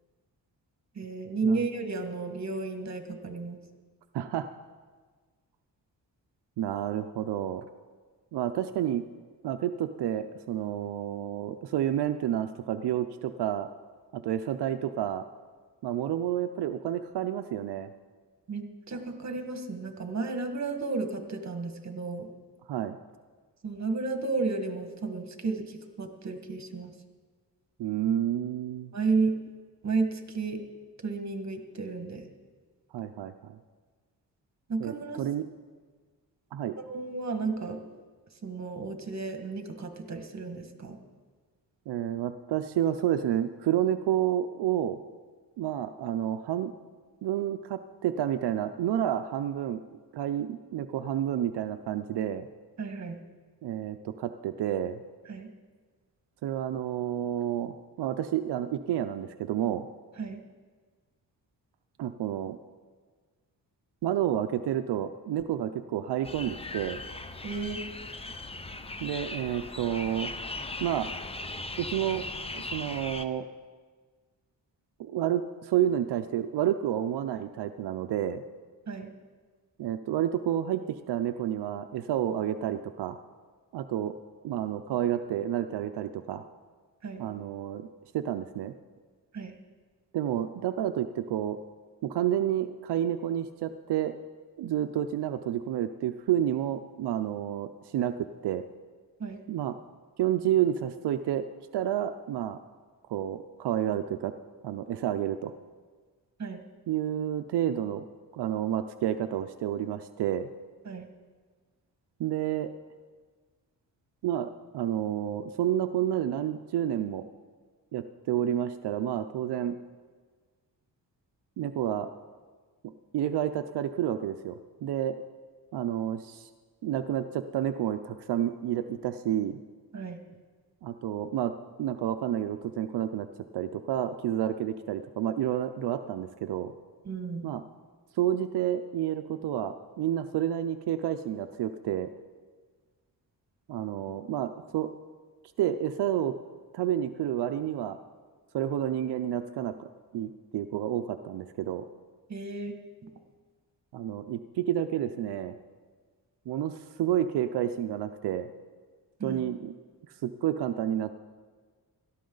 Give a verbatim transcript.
えー人間な、よりあの美容院代かかります。なるほど。まあ確かに、まあ、ペットって、その、そういうメンテナンスとか病気とか、あと餌代とか、まあもろもろやっぱりお金かかりますよね。めっちゃかかりますね。なんか前ラブラドール飼ってたんですけど、はい。そのラブラドールよりも多分月々かかってる気がします。うーん。毎、毎月トリミング行ってるんで。はいはいは中い。え、村さ鳥に、はい。んはなんか、そのお家で何か飼ってたりするんですか？えー私はそうですね、黒猫を、まあ、あの、半分飼ってたみたいな、野良半分、飼い猫半分みたいな感じで、はいはい。えっと、飼ってて、はい。それはあのまあ、私、あの、一軒家なんですけども、はい。まあこの、窓を開けてると猫が結構入り込んできて、えー、で、えっと、まあ、うちも、その、悪、そういうのに対して悪くは思わないタイプなので、はい。えっと、割とこう入ってきた猫には餌をあげたりとか、あと、まあ、あの、可愛がって撫でてあげたりとか、はい。あの、してたんですね。はい。でも、だからといってこう、もう完全に飼い猫にしちゃって、ずっとうちの中閉じ込めるっていうふうにも、まあ、あの、しなくって、はい。まあ、基本自由にさせといてきたら、まあ、こう、可愛がるというか、あの、餌あげるとはい。いう程度の、あの、まあ、付き合い方をしておりまして、はい。で、まあ、あの、そんなこんなで何十年もやっておりましたら、まあ、当然、猫が入れ替わり立ち替わり来るわけですよ。で、あの、し亡くなっちゃった猫もたくさんいらいたし、はい。あと、まあ、なんかわかんないけど、突然来なくなっちゃったりとか、傷だらけできたりとか、まあ、いろいろあったんですけど、うん。まあ、総じて言えることは、みんなそれなりに警戒心が強くて、あの、まあ、そう、来て餌を食べに来る割には、それほど人間に懐かないっていう子が多かったんですけど、えあの、一匹だけですね、ものすごい警戒心がなくて、ー、う人にん。すっごい簡単にな、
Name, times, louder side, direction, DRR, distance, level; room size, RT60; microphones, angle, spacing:
voice 1, 1.0-3.6 18.5-22.3 23.6-26.9 28.9-29.3 29.8-30.6 31.0-32.2 34.7-35.2 36.9-37.8 38.4-41.0 52.8-53.2 55.3-55.5 60.2-60.4 67.4-67.8 78.9-79.1 87.0-87.2 89.3-89.5 99.2-99.4 106.4-106.6 110.9-111.1 129.9-130.2 137.1-137.4 152.3-152.7 159.2-159.5, right 4 dB, 45° right, 5 dB, 1.7 m, -32 dB
voice 2, 4.1-4.5 6.6-7.6 8.3-9.0 9.4-13.7 14.1-15.2 15.8-17.9 22.7-23.0 27.8-28.9 32.9-33.6 34.8-35.5 36.5-36.8 41.9-45.0 45.6-46.7 47.2-49.8 50.1-52.5 53.6-55.0 56.4-57.7 58.0-59.9 62.0-62.6 64.0-67.0 69.0-70.3 70.8-71.1 71.8-73.5 75.0-78.4 79.8-83.2 83.7-84.1 84.4-86.5 87.2-87.9 88.1-88.7 90.1-91.6 92.0-94.2 94.6-98.6 99.5-99.8 100.2-101.5 101.7-102.6 103.1-104.3 104.6-105.5 106.9-108.0 108.3-110.5 112.2-112.7 114.2-117.3 117.9-119.8 121.6-122.1 123.1-125.2 125.7-126.5 126.8-129.6 130.8-131.5 131.8-133.3 133.5-136.7 137.4-137.6 138.1-142.1 143.7-144.9 145.6-146.3 146.7-148.0 148.5-151.9 153.9-155.5 156.5-158.5 159.2-159.7 160.2-161.1, right 11 dB, 90° right, 8 dB, 0.6 m, -30 dB
sound 1, 66.2-73.3, left 2 dB, 15° left, 0.7 m, -38 dB
17.0 x 13.5 x 3.9 m, 1.5 s
cardioid pair, 90°, 39 cm